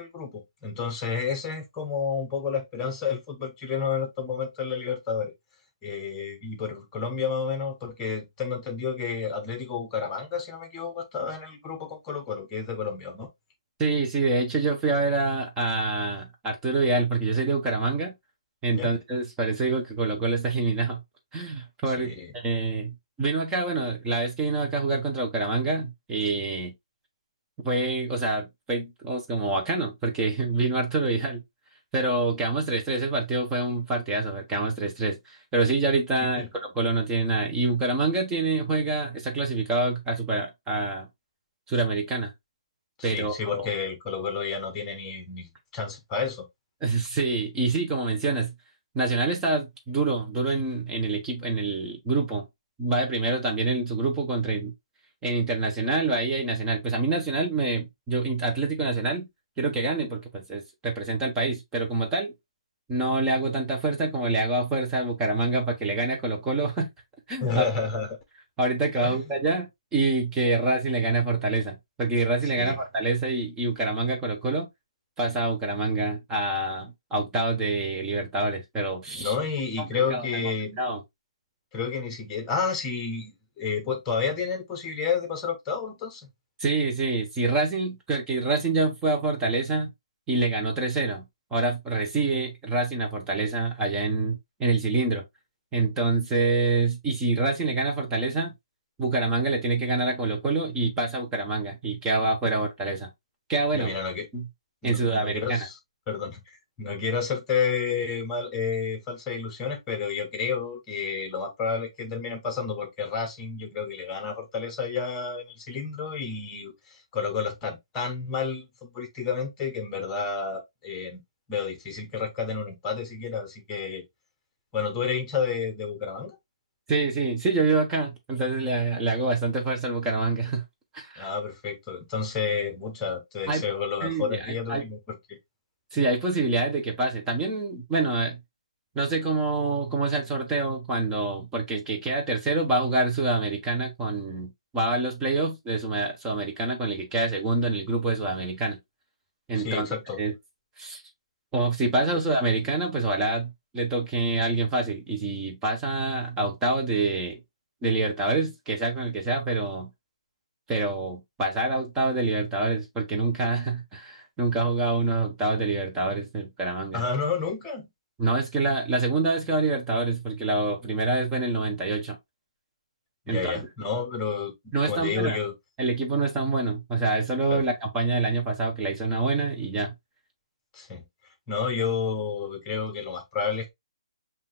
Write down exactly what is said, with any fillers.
el grupo. Entonces, esa es como un poco la esperanza del fútbol chileno en estos momentos en la Libertadores. Eh, y por Colombia más o menos, porque tengo entendido que Atlético Bucaramanga, si no me equivoco, estaba en el grupo con Colo-Colo, que es de Colombia, ¿no? Sí, sí, de hecho yo fui a ver a, a Arturo Vidal, porque yo soy de Bucaramanga, Ya, entonces por eso digo que Colo Colo está eliminado. Porque sí, eh, vino acá, bueno, la vez que vino acá a jugar contra Bucaramanga, y fue, o sea, fue como como bacano, porque vino Arturo Vidal. Pero quedamos tres tres, ese partido fue un partidazo, quedamos tres tres. Pero sí, ya ahorita el sí, Colo Colo no tiene nada. Y Bucaramanga tiene, juega, está clasificado a, super, a Suramericana, sí, pero sí, porque el Colo-Colo ya no tiene ni, ni chances para eso. sí, y sí, como mencionas, Nacional está duro, duro en, en el equipo, en el grupo. Va de primero también en su grupo contra en Internacional, Bahía y Nacional. Pues a mí Nacional me, yo Atlético Nacional quiero que gane porque pues es- representa al país, pero como tal no le hago tanta fuerza como le hago a fuerza a Bucaramanga para que le gane a Colo Colo ahorita que va a jugar allá y que Racing le gane a Fortaleza, porque si Racing le gana a Sí, Fortaleza y, y Bucaramanga a Colo Colo, pasa a Bucaramanga a, a octavos de Libertadores, pero ¿no? Y, y creo complicado, está que complicado. creo que ni siquiera. Ah, sí, eh, pues todavía tienen posibilidades de pasar a octavo, entonces. Sí, sí, si Racing, que que Racing ya fue a Fortaleza y le ganó tres cero, ahora recibe Racing a Fortaleza allá en, en el cilindro. Entonces, y si Racing le gana a Fortaleza, Bucaramanga le tiene que ganar a Colo Colo y pasa a Bucaramanga y queda fuera Fortaleza. Queda Ya bueno mira, no, que, en no, no quiero, Sudamericana. s- perdón, no quiero hacerte mal, eh, falsas ilusiones, pero yo creo que lo más probable es que terminen pasando porque Racing yo creo que le gana a Fortaleza ya en el cilindro y Colo Colo está tan mal futbolísticamente que en verdad eh, veo difícil que rescaten un empate siquiera, así que bueno, tú eres hincha de, de Bucaramanga. Sí, sí, sí, yo vivo acá, entonces le, le hago bastante fuerza al Bucaramanga. Ah, perfecto. Entonces, muchas, te Hay, deseo lo mejor sí, a ti y hay, a tu hay equipo porque Sí, hay posibilidades de que pase. También, bueno, eh, no sé cómo, cómo es el sorteo cuando, porque el que queda tercero va a jugar Sudamericana con, va a los playoffs de Suma- Sudamericana con el que queda segundo en el grupo de Sudamericana. sí, exacto. Entonces, o si pasa a Sudamericana, pues ojalá le toque a alguien fácil. Y si pasa a octavos de, de Libertadores, que sea con el que sea, pero, pero pasar a octavos de Libertadores, porque nunca, nunca ha jugado unos octavos de Libertadores en Bucaramanga. Ah, no, nunca. No, es que la, la segunda vez que va a Libertadores, porque la primera vez fue en el noventa y ocho. Ya, ya. Entonces, No, pero no es como te tan digo buena. yo, El equipo no es tan bueno. O sea, es solo claro, la campaña del año pasado que la hizo una buena y ya. sí. No, yo creo que lo más probable es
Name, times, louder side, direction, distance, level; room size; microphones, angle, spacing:
voice 1, 0.0-5.3 5.8-13.3 18.7-18.9 22.0-22.3 36.4-36.5 43.0-46.5 67.4-68.2 69.0-69.3 72.6-72.8 79.1-80.8 81.7-86.3 103.7-104.3 104.8-105.7 106.1-116.7 117.1-121.2 121.5-124.0 124.7-126.4 131.2-135.4 149.5-150.2 152.1-152.2 166.9-167.9 173.3-175.5 177.5-177.6 180.7-181.0 181.5-183.7, left 6 dB, 15° left, 1.3 m, -30 dB
voice 2, 13.8-18.1 18.6-21.0 21.3-26.7 27.6-31.4 31.9-41.1 41.7-42.3 43.0-43.7 46.8-48.5 48.9-52.4 52.8-54.7 55.2-59.3 59.6-62.3 62.9-66.9 67.3-67.6 68.6-69.7 69.9-74.7 75.2-79.3 79.8-80.2 80.8-81.0 86.6-89.9 90.3-91.2 91.5-95.2 95.7-98.5 99.0-103.1 103.5-103.9 104.3-104.4 104.8-105.7 126.9-130.6 130.9-131.3 133.5-133.6 134.0-134.8 135.9-138.4 138.9-148.8 149.5-149.9 150.2-150.3 150.8-151.0 151.5-157.4 157.8-159.9 160.7-167.0 168.2-172.2 173.3-173.7 174.7-175.4 175.8-179.9, right 3 dB, 15° right, 1.2 m, -26 dB
7.2 x 2.9 x 2.4 m
figure-of-eight pair, 145°, 3 cm